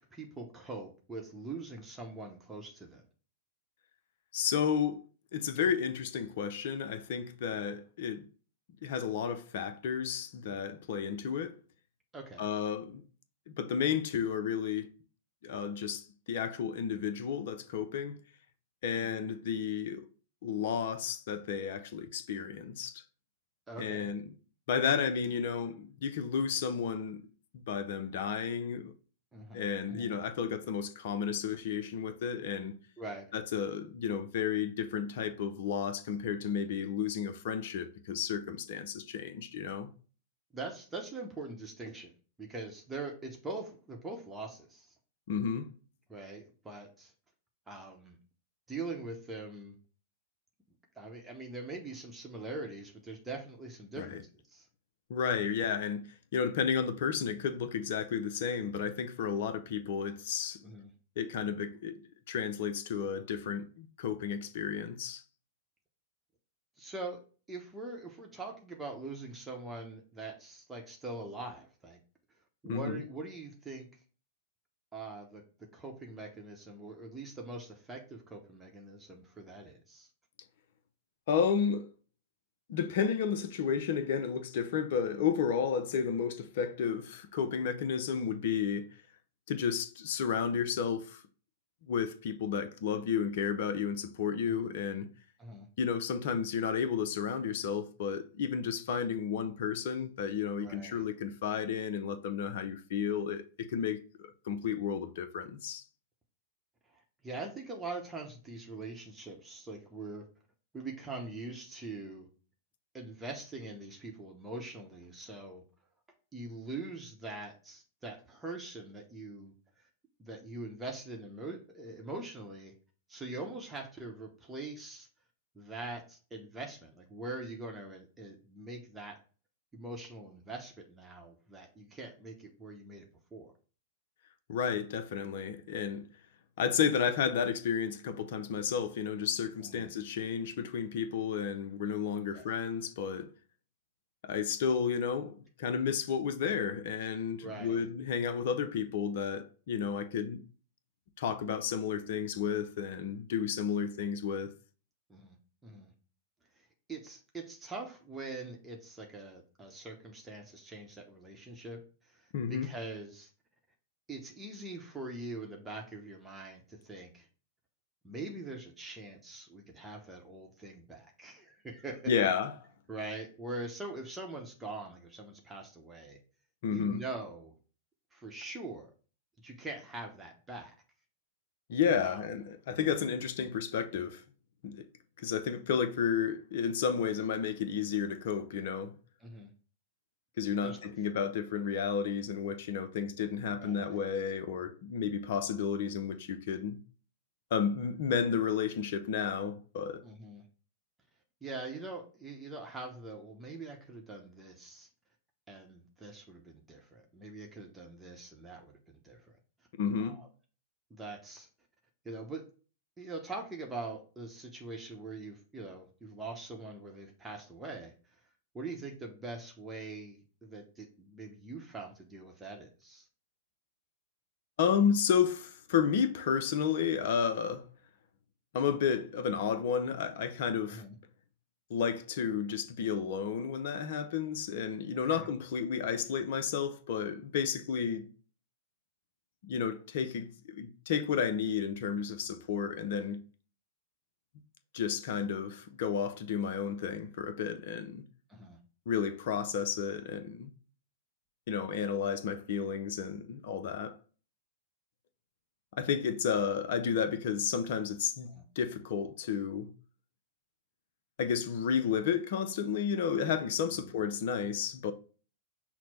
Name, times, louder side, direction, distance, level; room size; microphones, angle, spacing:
voice 1, 0.0-3.0 7.6-7.7 12.1-12.5 19.0-19.3 23.7-24.1 29.3-30.2 33.0-33.3 40.5-42.1 42.4-44.9 46.1-47.1 47.7-48.2 48.7-49.8 51.0-54.7 60.6-60.9 66.8-67.2 67.5-72.0 72.6-73.9 74.9-80.1 94.5-94.6 95.4-95.7 100.6-101.1 106.9-110.3 110.7-112.3 112.9-115.6 116.3-119.5 120.2-122.7 123.1-125.1 125.5-129.2 129.7-133.1 133.3-133.5 139.7-139.9 142.3-142.5 147.4-147.9 155.1-155.4 155.6-155.9 156.9-163.3 164.1-167.3 168.0-172.1 172.9-176.2 176.7-177.5 178.1-178.9 179.4-180.7 182.0-182.2 189.2-189.5 190.6-190.8 193.5-194.1 200.0-200.4 201.4-204.9 205.5-209.4 210.0-210.3 210.9-211.5 212.0-212.4 213.0-217.9 218.5-223.1 230.7-231.0 235.1-235.3 248.3-248.6 258.3-258.5 263.6-264.0, right 2 dB, 15° right, 0.9 m, -43 dB
voice 2, 4.3-5.0 5.3-8.2 8.8-11.6 12.4-13.0 13.5-14.9 15.4-18.2 18.8-20.1 20.4-23.0 23.8-24.2 24.7-27.2 27.5-28.9 29.5-32.8 33.3-39.9 45.3-45.7 54.0-54.2 55.1-56.0 56.3-60.6 61.2-62.0 62.3-65.2 72.6-73.0 81.3-81.9 82.7-88.9 89.5-91.2 91.9-95.1 95.8-105.8 134.5-136.0 136.6-143.3 144.2-150.4 151.2-154.5 162.3-162.7 172.1-172.6 176.6-177.0 181.7-184.2 184.6-184.8 185.2-188.9 190.4-196.8 197.5-200.0 209.8-210.2 224.6-227.6 228.5-230.8 231.7-238.1 239.4-243.2 244.7-248.0 248.9-250.5 251.5-254.0 255.7-259.7 261.2-264.9, left 7 dB, 60° left, 0.6 m, -32 dB
5.9 x 2.1 x 4.2 m
figure-of-eight pair, 100°, 0 cm